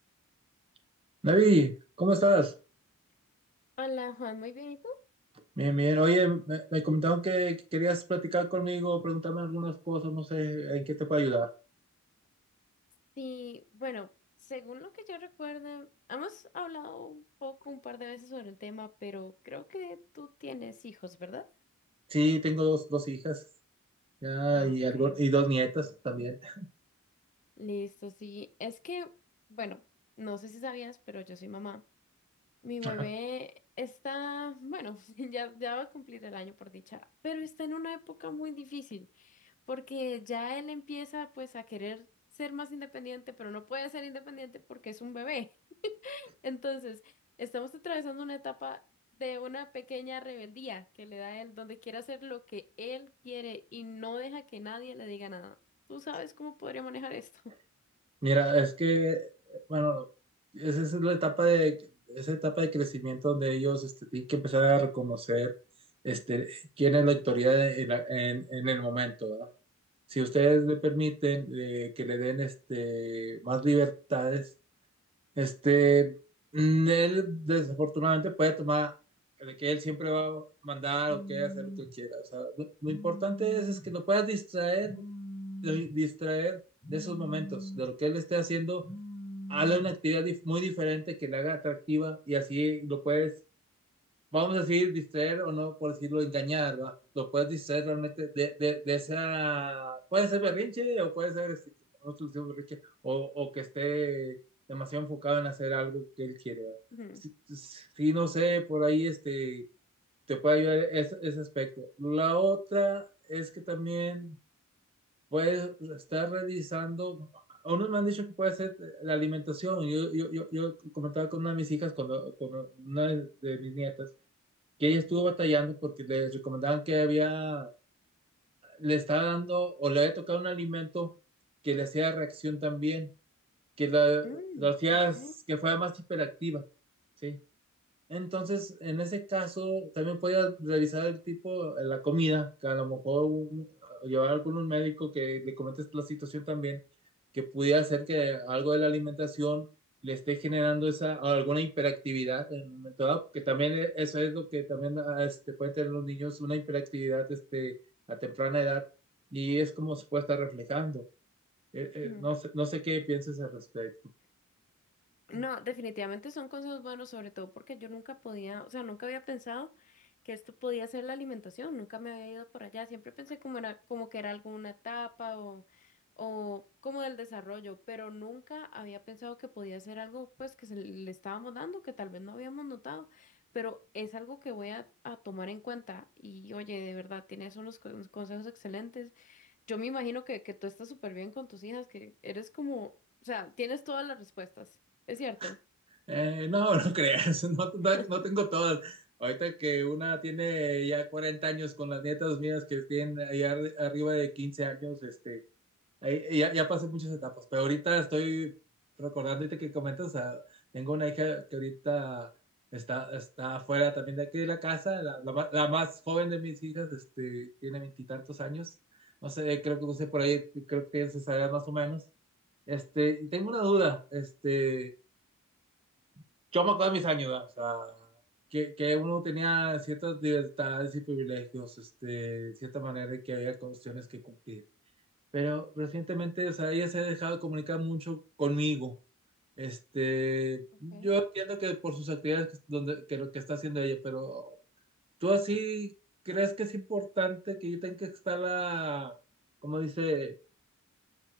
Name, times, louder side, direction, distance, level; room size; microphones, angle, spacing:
voice 1, 1.2-2.5 5.6-11.5 22.1-23.4 24.2-26.7 32.8-33.0 58.2-60.1 60.5-61.8 62.1-65.5 66.0-69.5 70.1-74.5 75.4-76.2 76.5-78.9 79.4-85.0 85.6-86.6 86.9-88.8 89.5-93.3 94.3-101.6 102.0-102.8 103.0-104.4 104.7-106.8 107.2-109.6 110.3-114.4 115.3-117.3 117.6-124.1 124.8-127.7 128.8-131.1 131.6-133.1 133.8-135.2 135.5-136.6 137.2-137.4 138.1-146.8 147.3-149.7 150.0-157.7 158.1-158.8 159.3-161.0 161.7-163.9 195.4-195.5 196.1-205.4 206.0-208.5 209.0-210.4 210.7-212.3 212.7-218.7 219.2-222.0 222.7-224.9 226.5-227.9 228.5-234.6 235.3-238.9 239.6-244.5 245.2-245.9 246.3-249.1 249.6-250.3, right 2 dB, 25° right, 0.7 m, -30 dB
voice 2, 3.8-5.0 13.2-14.1 14.5-21.5 24.5-25.2 27.6-29.1 29.5-29.8 30.2-31.8 32.6-33.5 33.8-42.1 42.4-45.5 45.8-47.1 47.4-48.8 49.2-55.5 55.9-57.5 106.9-107.2 134.2-134.7 135.2-135.3 162.0-162.3 165.3-175.9 176.2-192.9 193.2-194.7 195.1-195.6 197.9-198.0 240.9-241.1, left 4 dB, 35° left, 0.4 m, -40 dB
Telephone, 81.1-81.9 82.8-83.9 84.8-85.9 86.8-87.9 88.8-89.9, equal, 20° left, 2.9 m, -41 dB
6.8 x 5.8 x 3.0 m
head